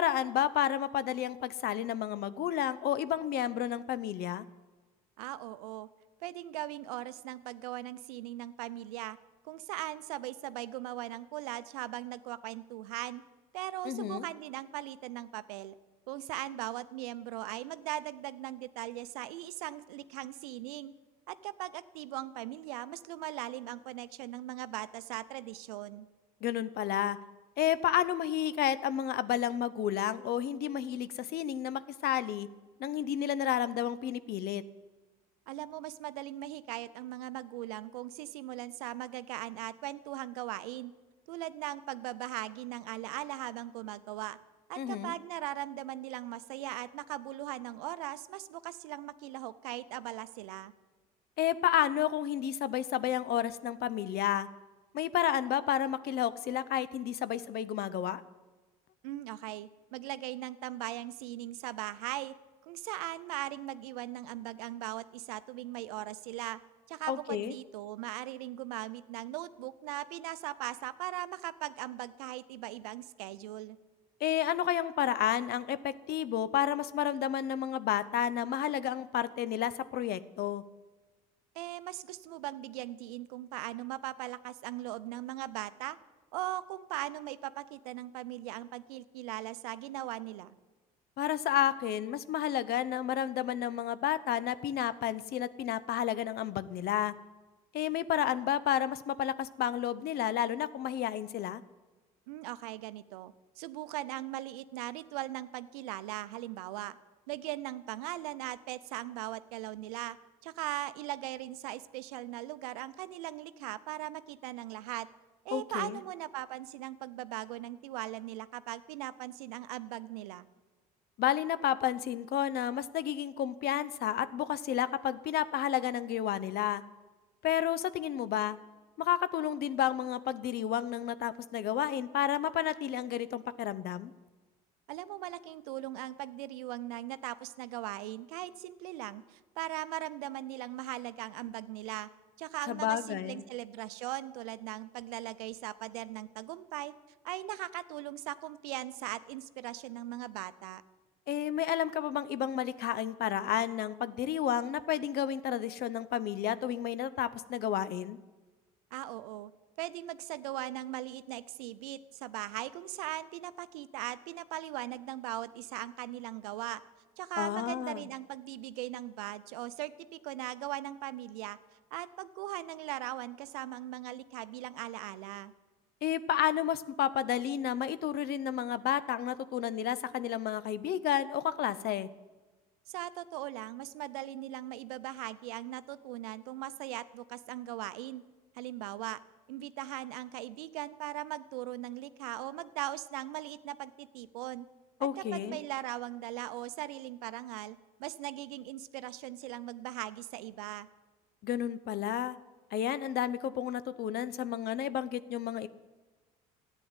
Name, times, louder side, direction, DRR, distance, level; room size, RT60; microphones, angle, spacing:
voice 1, 0.0-4.5 13.8-14.3 26.4-27.2 27.6-32.5 32.8-34.6 44.8-45.1 51.4-54.5 54.9-58.2 67.1-67.5 74.2-80.6 91.2-97.1 97.7-101.6 115.5-116.0 121.2-126.8 127.4-128.6 129.0-134.1 142.7-143.4 151.3-158.2 167.4-168.1 176.0-182.1 195.0-195.6 201.4-202.4 202.7-205.7, left 11 dB, 55° left, 17 dB, 0.7 m, -31 dB
voice 2, 5.2-5.9 6.2-9.2 9.4-13.2 13.5-15.7 16.1-20.9 21.3-26.1 35.5-40.9 41.3-44.4 44.7-50.7 59.0-62.3 62.6-66.6 66.9-73.8 81.5-86.0 86.3-90.6 102.3-106.9 107.3-110.2 110.4-115.1 115.4-120.5 134.9-142.1 142.4-146.9 147.2-150.8 158.9-159.5 159.8-166.8 167.2-169.9 170.2-171.6 171.9-175.5 182.9-188.2 188.5-189.2 189.5-194.7 195.3-200.9, right 16 dB, 80° right, 15 dB, 0.6 m, -39 dB
13.5 x 9.2 x 8.9 m, 1.3 s
hypercardioid pair, 65°, 19 cm